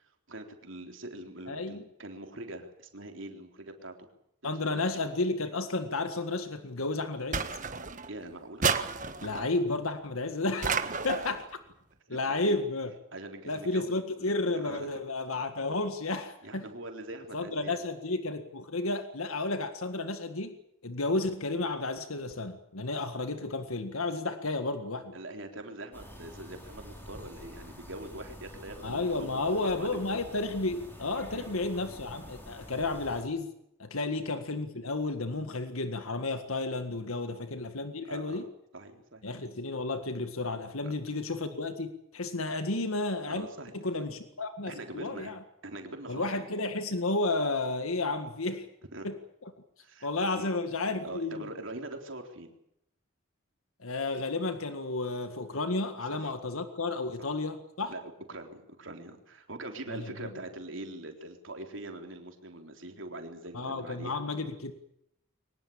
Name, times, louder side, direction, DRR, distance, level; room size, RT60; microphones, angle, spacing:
voice 1, 0.0-4.1 4.4-5.1 8.1-8.7 10.8-11.0 12.1-12.6 13.1-14.9 16.4-17.8 25.1-30.0 32.6-32.7 37.2-37.4 38.1-39.3 40.8-40.9 43.3-44.1 44.7-45.3 45.6-46.4 48.9-49.1 49.8-50.1 50.4-50.5 51.0-52.5 56.1-56.3 57.2-57.3 57.9-64.2, right 2 dB, 65° right, 4 dB, 3.8 m, -43 dB
voice 2, 1.5-1.8 4.4-7.4 9.2-10.8 11.0-11.4 12.1-12.9 13.5-16.6 17.3-20.6 20.8-25.2 28.8-33.5 33.8-38.5 39.2-43.5 43.7-45.4 46.1-48.7 49.0-49.2 50.0-51.5 53.8-57.9 59.9-60.3 63.5-64.7, left 2 dB, 90° left, 8 dB, 1.8 m, -32 dB
sound 1, 7.3-8.1 8.6-9.5 10.6-11.4, right 5 dB, 40° right, 1.5 m, -31 dB
sound 2, 25.9-33.2, equal, 10° left, 4.9 m, -48 dB
23.0 x 20.0 x 8.8 m, 0.77 s
head